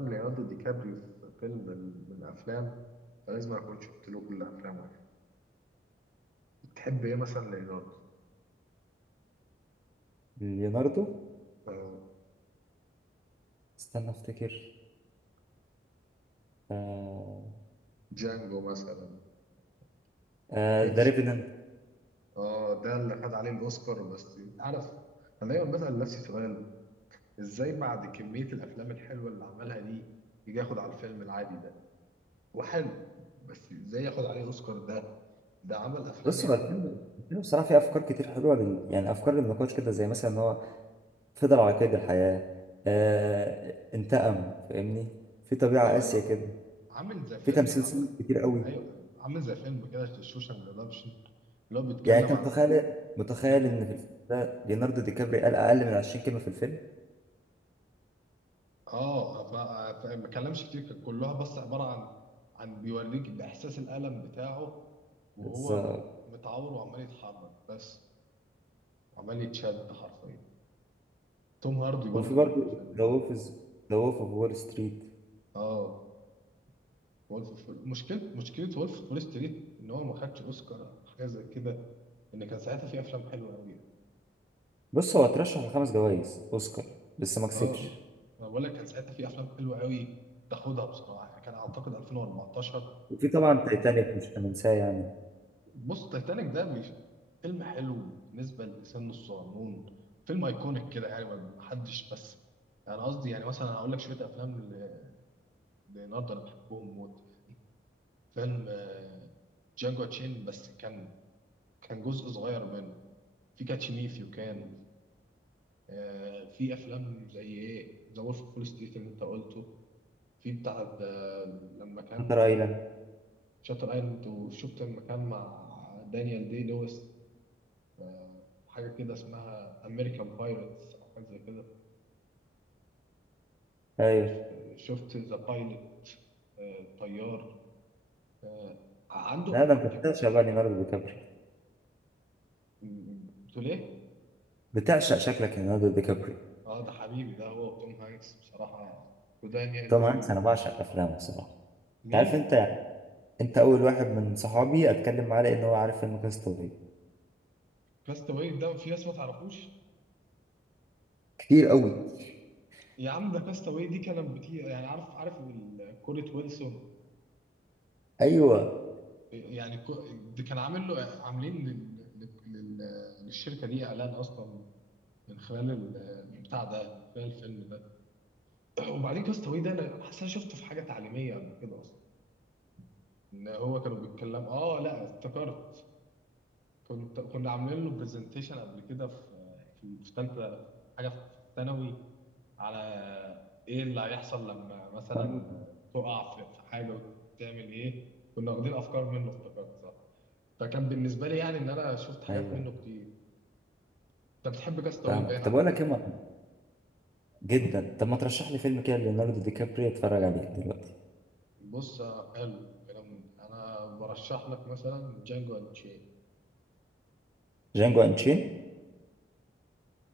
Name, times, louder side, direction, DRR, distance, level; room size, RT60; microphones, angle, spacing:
voice 1, 0.0-2.7 3.3-4.9 6.8-7.8 11.7-12.0 18.1-19.2 20.8-21.1 22.4-24.9 25.4-26.6 27.4-30.0 30.5-31.6 32.5-33.0 33.4-35.0 35.6-36.7 45.8-46.2 46.9-48.0 48.6-51.2 51.7-52.5 53.4-53.7 58.9-62.1 62.5-64.7 65.4-65.9 66.3-68.0 69.1-70.4 71.6-72.5 72.8-73.1 75.5-75.9 77.3-79.5 79.8-81.8 82.3-83.8 87.5-87.9 88.4-90.0 90.5-92.8 95.7-96.9 97.4-99.8 100.3-102.3 102.9-105.1 105.9-106.4 106.7-107.1 108.4-109.3 109.8-111.1 111.9-112.9 113.6-114.8 115.9-119.6 120.4-122.7 123.6-127.0 128.0-128.4 128.7-130.7 131.2-131.6 134.5-135.8 136.0-136.2 136.6-137.4 138.4-138.7 139.1-139.6 142.8-143.3 143.5-143.8 146.6-149.1 149.4-150.3 152.0-152.3 158.0-159.7 163.0-166.8 169.3-174.6 175.3-176.9 177.1-177.8 178.8-181.9 183.3-185.6 186.9-190.6 191.0-191.2 191.6-191.9 192.6-193.4 193.7-197.0 197.4-198.0 198.4-199.9 200.6-203.1 204.4-205.5 211.6-212.6 212.9-216.0, right 1 dB, 45° right, 8 dB, 1.1 m, -37 dB
voice 2, 10.4-11.1 13.9-14.1 14.4-14.6 16.7-17.4 20.5-21.4 36.3-37.0 37.3-40.7 41.4-42.4 42.8-45.1 45.5-46.2 47.5-48.7 52.1-52.8 53.2-53.9 54.3-56.8 65.4-66.0 72.1-72.6 73.0-73.5 73.9-74.9 84.9-86.7 87.2-87.8 93.2-95.0 122.3-122.8 134.0-134.3 139.5-141.1 144.7-146.3 149.9-151.5 152.1-152.7 153.4-156.7 161.5-162.3 162.7-162.8 168.2-168.7 195.1-195.4 202.3-202.5 205.1-206.2 207.4-210.7 217.7-218.4, right 1 dB, 15° right, 4 dB, 0.6 m, -26 dB
18.0 x 14.5 x 4.4 m, 1.3 s
head